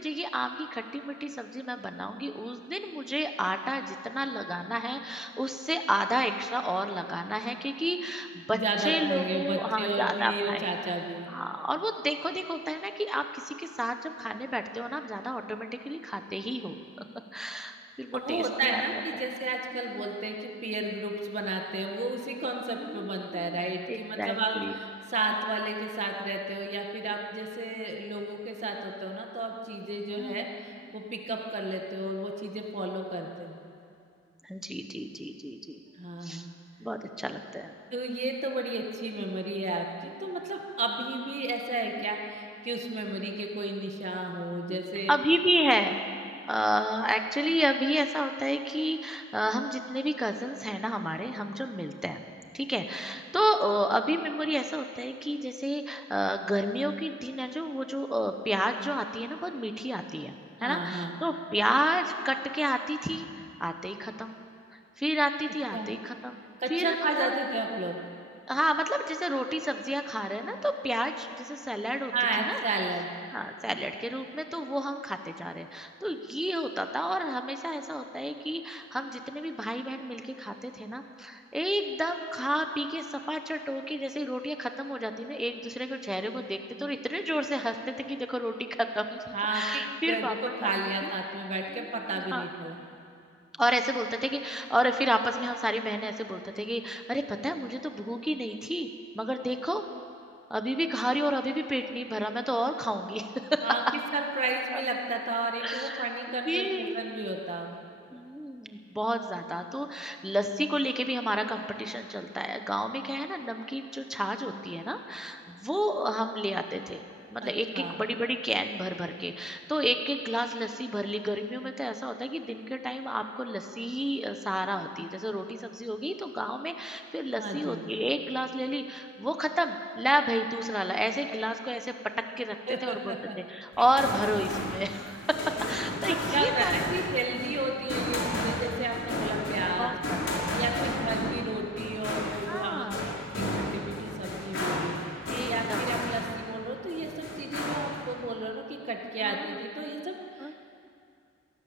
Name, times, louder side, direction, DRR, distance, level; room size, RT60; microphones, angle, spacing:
voice 1, 0.0-10.7 11.3-17.0 17.3-19.2 22.8-23.6 23.9-24.8 30.2-30.8 34.4-35.8 36.2-36.5 36.8-37.7 44.7-44.8 45.1-46.0 46.5-52.2 52.5-60.3 60.6-63.3 63.6-64.4 65.0-66.4 66.7-67.3 68.5-72.6 73.3-90.7 91.0-91.1 91.7-91.9 92.1-92.5 93.6-98.9 99.1-99.8 100.5-103.7 104.7-104.8 105.6-106.1 106.4-107.0 108.1-117.0 117.3-131.9 132.4-136.8 139.8-140.3 142.3-143.0 145.3-145.9 149.2-149.6 150.4-150.5, equal, 5° right, 5 dB, 1.0 m, -31 dB
voice 2, 8.5-11.3 18.1-33.6 36.0-36.5 37.9-45.1 60.6-61.2 65.7-65.9 66.6-68.0 72.1-73.1 89.3-92.8 103.6-103.8 104.1-107.8 117.4-118.0 127.4-127.9 132.7-133.4 136.0-140.0 140.5-143.0 143.3-150.6, right 2 dB, 35° right, 3 dB, 1.9 m, -32 dB
sound 1, 133.7-146.5 146.9-148.1, left 1 dB, 80° left, 5.0 m, -33 dB
21.5 x 18.0 x 7.2 m, 2.4 s
head